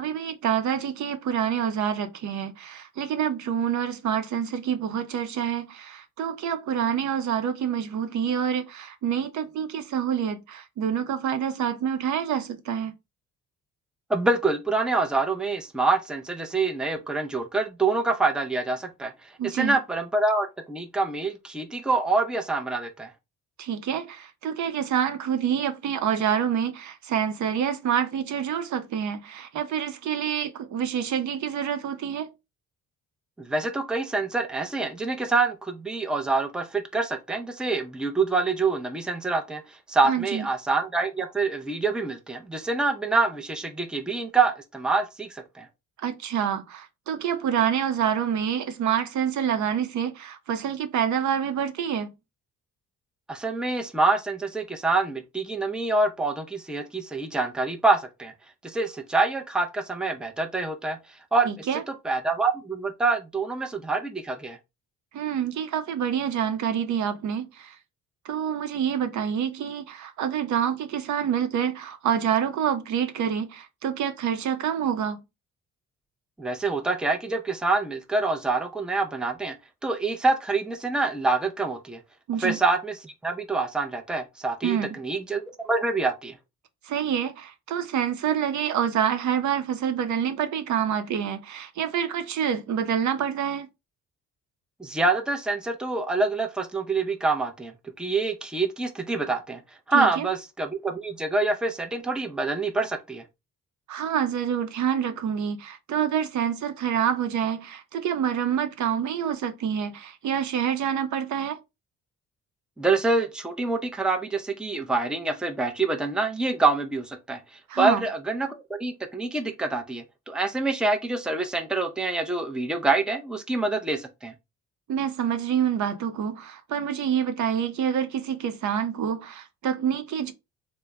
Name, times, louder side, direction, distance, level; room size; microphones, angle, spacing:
voice 1, 0.0-12.9 19.4-19.8 23.6-32.3 40.1-40.5 46.0-52.1 61.5-61.8 65.1-67.8 68.2-75.2 82.3-82.6 84.6-84.9 86.8-93.7 99.9-100.3 103.9-111.6 117.7-118.0 124.9-130.3, right 8 dB, 70° right, 0.7 m, -27 dB
voice 2, 14.1-23.1 33.4-45.7 53.3-58.3 58.6-61.0 61.3-64.6 76.4-79.6 79.8-82.0 82.4-86.4 94.8-99.6 99.9-103.2 112.8-124.3, right 3 dB, 5° right, 0.5 m, -26 dB
3.4 x 2.1 x 3.4 m
cardioid pair, 90°, 30 cm